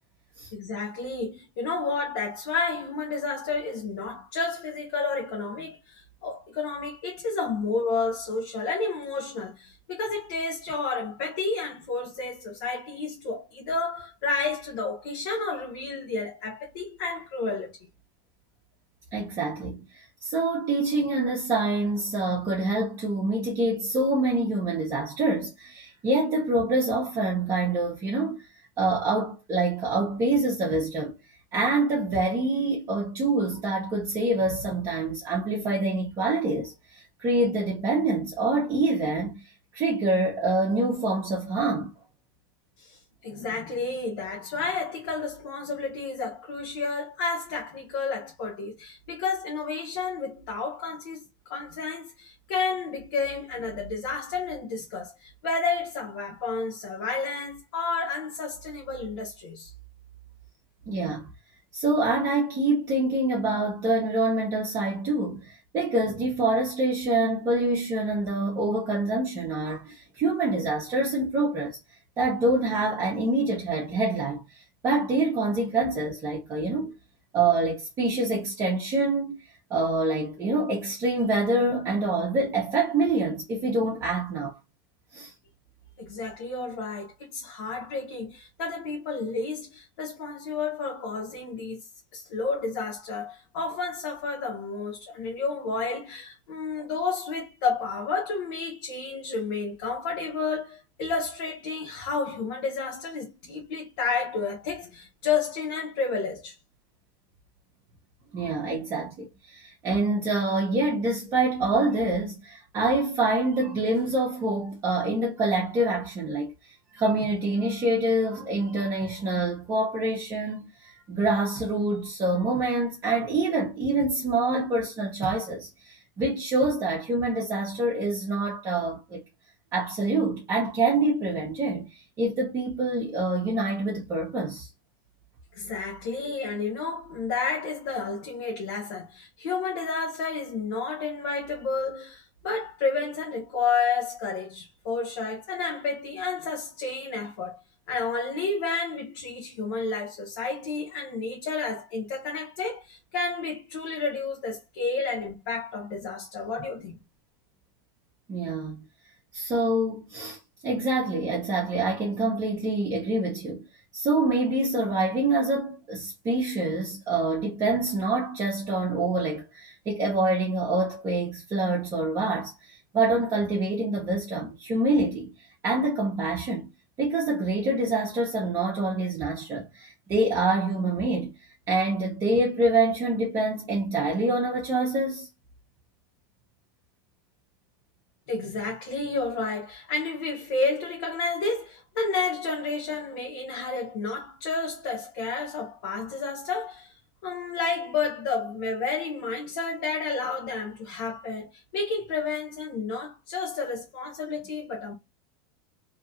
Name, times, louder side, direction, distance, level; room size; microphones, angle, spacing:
voice 1, 0.5-17.7 42.8-59.7 86.0-91.8 92.1-106.5 135.5-147.6 147.9-157.0 188.3-196.9 197.2-204.9, left 4 dB, 70° left, 1.0 m, -31 dB
voice 2, 19.1-28.4 28.8-41.9 60.9-61.3 61.7-71.8 72.2-76.9 77.3-79.4 79.7-84.5 85.1-85.3 108.3-116.5 116.9-129.2 129.7-134.7 158.3-158.8 159.3-163.6 163.9-176.7 177.0-181.4 181.7-185.3, right 2 dB, 25° right, 0.8 m, -26 dB
2.8 x 2.3 x 2.5 m
supercardioid pair, 150°, 12 cm